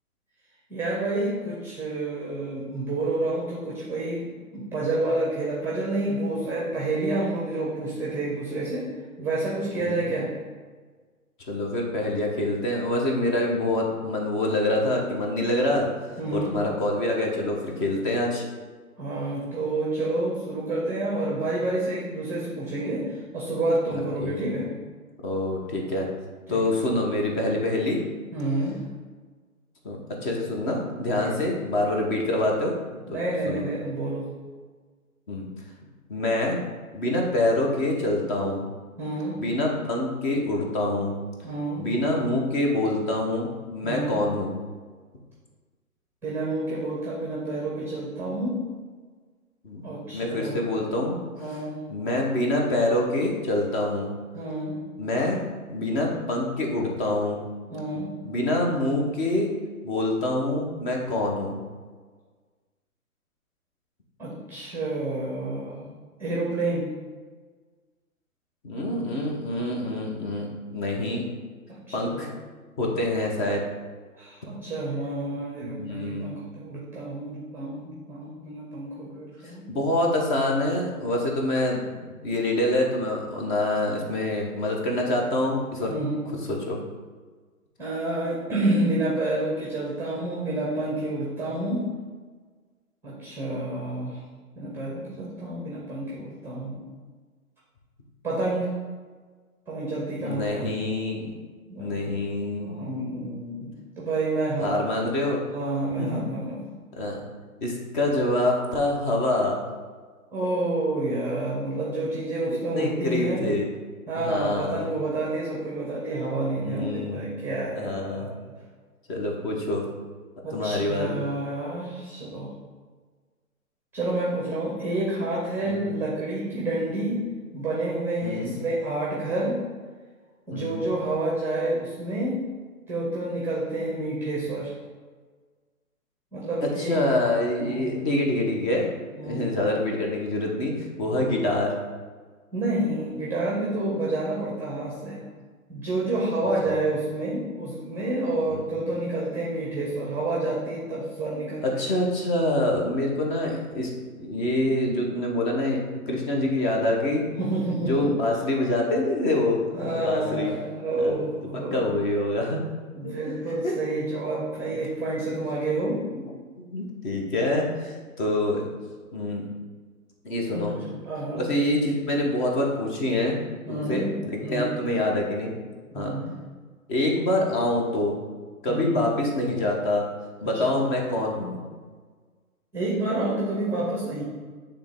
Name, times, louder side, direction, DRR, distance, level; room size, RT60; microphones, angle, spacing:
voice 1, 0.7-8.8 9.2-10.3 16.2-16.6 19.0-24.7 26.5-26.6 28.3-28.8 31.2-31.5 33.1-34.3 39.0-39.4 41.4-41.9 43.8-44.2 46.2-48.6 49.8-50.6 51.4-51.7 54.3-54.8 57.7-58.1 64.2-65.9 66.2-66.8 71.7-72.3 74.2-79.6 85.9-86.3 87.8-91.8 93.0-94.2 94.5-96.8 98.2-98.7 99.7-100.7 101.7-102.1 102.6-104.9 105.5-106.6 110.3-113.4 114.1-118.5 120.4-122.5 123.9-127.2 127.5-129.6 130.5-132.4 132.9-134.7 136.3-137.0 137.6-138.0 139.2-139.5 141.1-141.3 142.5-145.2 145.7-151.8 157.4-158.1 159.7-162.0 162.9-166.0 170.5-171.5 173.7-174.1 174.4-174.7 175.9-176.3 178.7-179.0 180.5-180.8 182.7-184.2, right 2 dB, 5° right, -4 dB, 0.7 m, -29 dB
voice 2, 11.5-15.9 16.3-18.4 23.9-24.3 25.2-26.1 26.5-28.0 29.8-33.0 33.5-33.6 35.3-35.5 36.1-36.6 36.9-38.6 39.4-41.1 41.8-44.5 49.6-49.9 50.1-51.2 51.9-54.1 55.0-55.4 55.7-57.4 57.9-59.5 59.8-61.6 68.6-71.2 71.9-72.3 72.8-73.6 75.6-76.3 79.7-85.9 86.5-86.8 100.2-101.3 101.8-102.7 104.6-105.4 106.0-106.1 107.0-107.2 107.6-109.6 112.8-113.7 114.1-114.9 116.6-117.3 117.7-118.3 119.1-119.8 120.5-121.2 125.6-125.8 128.2-128.5 130.5-130.8 136.8-138.9 139.2-141.7 146.7-146.8 148.5-148.7 151.6-153.9 154.2-157.2 157.8-160.5 161.0-161.1 161.5-162.6 163.0-163.3 163.6-163.8 164.7-164.8 166.7-168.6 169.1-169.5 170.2-170.7 171.3-173.4 173.7-175.5 175.9-176.1 176.9-178.2 178.6-180.1 180.4-181.6, left 1 dB, 30° left, 0 dB, 1.1 m, -26 dB
8.3 x 3.4 x 3.6 m, 1.5 s
hypercardioid pair, 135°, 44 cm